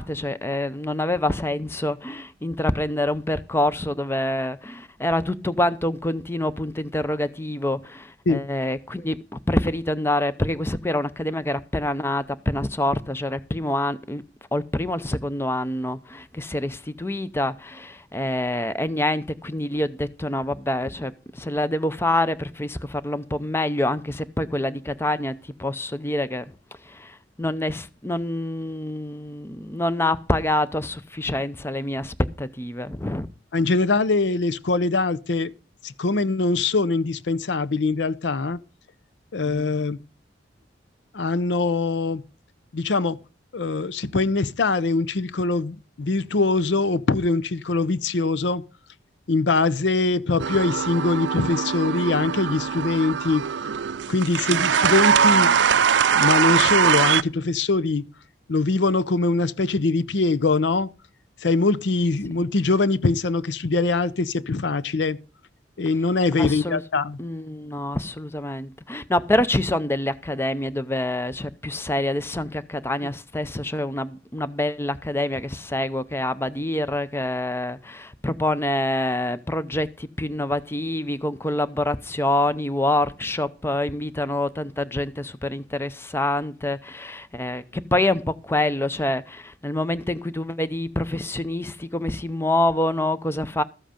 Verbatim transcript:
cioè eh, non aveva senso intraprendere un percorso dove era tutto quanto un continuo punto interrogativo. Sì. Eh, quindi ho preferito andare, perché questa qui era un'accademia che era appena nata, appena sorta, c'era il primo anno, o il primo o il secondo anno che si era istituita, eh, e niente, quindi lì ho detto no, vabbè, cioè, se la devo fare preferisco farla un po' meglio, anche se poi quella di Catania ti posso dire che non, è, non, non ha pagato a sufficienza le mie aspettative. Ma in generale le scuole d'arte, siccome non sono indispensabili in realtà, eh, hanno, diciamo, eh, si può innestare un circolo virtuoso oppure un circolo vizioso in base proprio ai singoli professori, anche agli studenti. Quindi se gli studenti, ma non solo, anche i professori, lo vivono come una specie di ripiego, no? Sai, molti, molti giovani pensano che studiare arte sia più facile. E non è vero in realtà. No, assolutamente. No, però ci sono delle accademie dove c'è più serie. Adesso anche a Catania stessa c'è una, una bella accademia che seguo, che è Abadir, che propone progetti più innovativi, con collaborazioni, workshop, invitano tanta gente super interessante, eh, che poi è un po' quello, cioè nel momento in cui tu vedi i professionisti come si muovono, cosa fanno,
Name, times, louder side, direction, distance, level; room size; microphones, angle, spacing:
voice 1, 0.0-14.2 14.5-26.5 26.8-33.3 39.5-39.7 54.5-54.6 66.4-66.8 67.2-93.6, left 1 dB, 15° left, 0.6 m, -26 dB
voice 2, 33.5-35.5 35.8-38.6 39.3-40.0 41.1-42.2 42.7-43.2 43.5-48.6 49.3-53.5 54.1-55.9 56.1-58.1 58.5-60.9 61.4-65.2 65.8-67.2, left 3 dB, 80° left, 0.6 m, -23 dB
sound 1, 50.4-57.2, right 7 dB, 75° right, 0.5 m, -21 dB
13.5 x 7.7 x 5.1 m
head